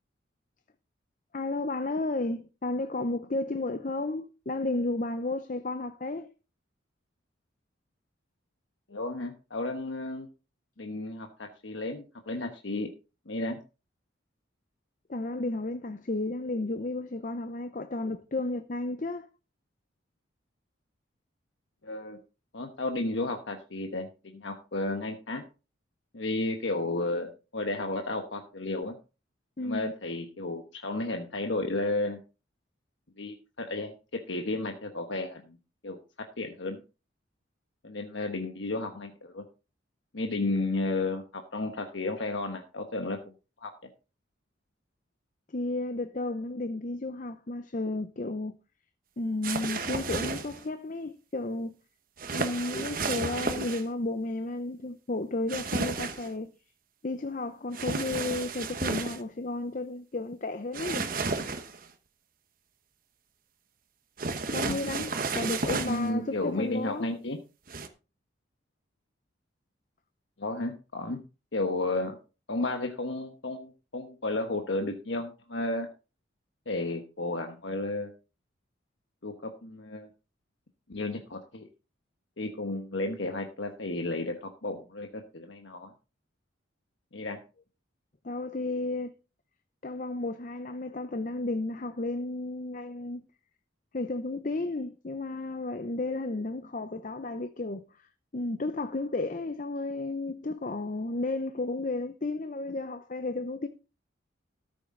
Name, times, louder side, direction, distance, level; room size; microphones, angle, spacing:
voice 1, 1.3-6.3 15.1-19.3 29.6-29.9 45.5-48.5 49.2-51.8 52.3-56.5 57.0-61.1 64.5-67.1 88.2-89.1 89.8-93.2 93.9-97.8 98.3-103.7, left 2 dB, 40° left, 0.6 m, -33 dB
voice 2, 8.9-10.3 10.8-12.9 13.3-13.6 21.8-22.2 22.5-25.4 26.1-29.0 29.6-32.2 33.2-35.6 35.8-36.0 36.4-36.8 37.8-39.4 40.1-43.2 43.6-43.7 64.6-64.8 65.8-67.4 70.4-71.2 71.5-72.2 72.5-75.9 76.7-78.1 79.2-80.1 80.9-81.7 82.4-85.9 87.1-87.4, left 2 dB, 75° left, 1.2 m, -33 dB
sound 1, 49.4-50.6 52.2-53.8 55.5-56.3 57.7-59.2 60.7-61.8 64.2-66.1 67.7-67.9, right 4 dB, 45° right, 1.1 m, -32 dB
13.5 x 7.8 x 3.8 m
head